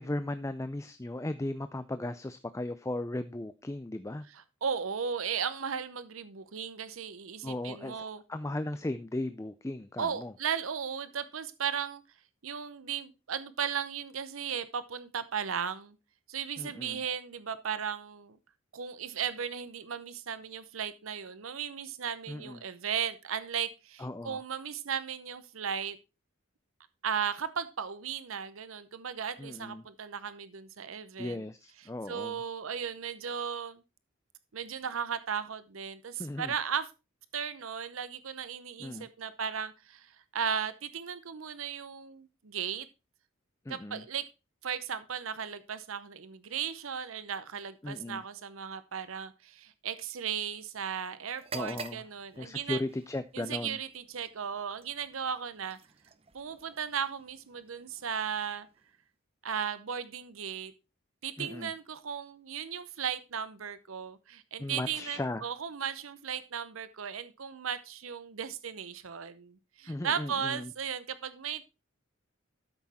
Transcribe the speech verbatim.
Never man na na-miss niyo, eh, di mapapagastos pa kayo for rebooking, 'di ba? Oo, eh, ang mahal mag-rebooking kasi Oo, iisipin as mo ang mahal ng same day booking Oh, kamo. lal oo, tapos parang yung di ano pa lang yun kasi, eh, papunta pa lang. So, ibig Mm. sabihin 'di ba parang kung if ever na hindi ma-miss namin yung flight na yun, mami-miss namin yung Mm. event. Unlike Oo. kung ma-miss namin yung flight, ah, kapag pauwi na gano'n. Kumbaga at least Mm. nakapunta na kami dun sa event. Yes, So, oo. ayun medyo medyo nakakatakot din. Tas parang after nun lagi ko ng Mm. iniisip na parang, ah, titingnan ko muna yung gate kapa Mm. like for example nakalagpas na ako ng immigration or nakalagpas na Mm. ako sa mga parang X-ray sa airport Oo, gano'n. yung Ang gina security check yung gano'n. security check, oo. Ang ginagawa ko na, pumupunta na ako mismo dun sa, ah, boarding gate. Mm. Titingnan ko kung yun yung flight number ko and Match titingnan siya. ko kung match yung flight number ko and kung match yung destination. Mhm, mm. Tapos ayun kapag may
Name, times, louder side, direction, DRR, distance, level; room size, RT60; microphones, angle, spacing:
voice 1, 0.0-4.2 7.4-8.0 8.3-10.3 16.6-17.0 22.3-22.6 24.0-24.4 29.4-29.8 31.2-32.4 36.2-36.5 38.8-39.1 43.7-44.0 47.8-48.2 51.5-52.0 52.4-53.8 61.4-61.7 64.6-65.5 69.8-70.7, left 1 dB, 15° left, 11 dB, 0.4 m, -36 dB
voice 2, 4.6-8.2 10.0-12.0 12.4-15.9 16.3-18.4 18.7-26.0 27.0-31.4 32.1-33.8 34.5-36.9 37.3-42.9 43.7-44.3 44.6-52.8 53.3-55.8 56.3-58.7 59.4-60.7 61.2-71.7, right 7 dB, 80° right, 13 dB, 0.7 m, -36 dB
sound 1, 51.3-59.1, right 5 dB, 30° right, 0.7 m, -50 dB
13.0 x 6.1 x 4.2 m, 0.28 s
head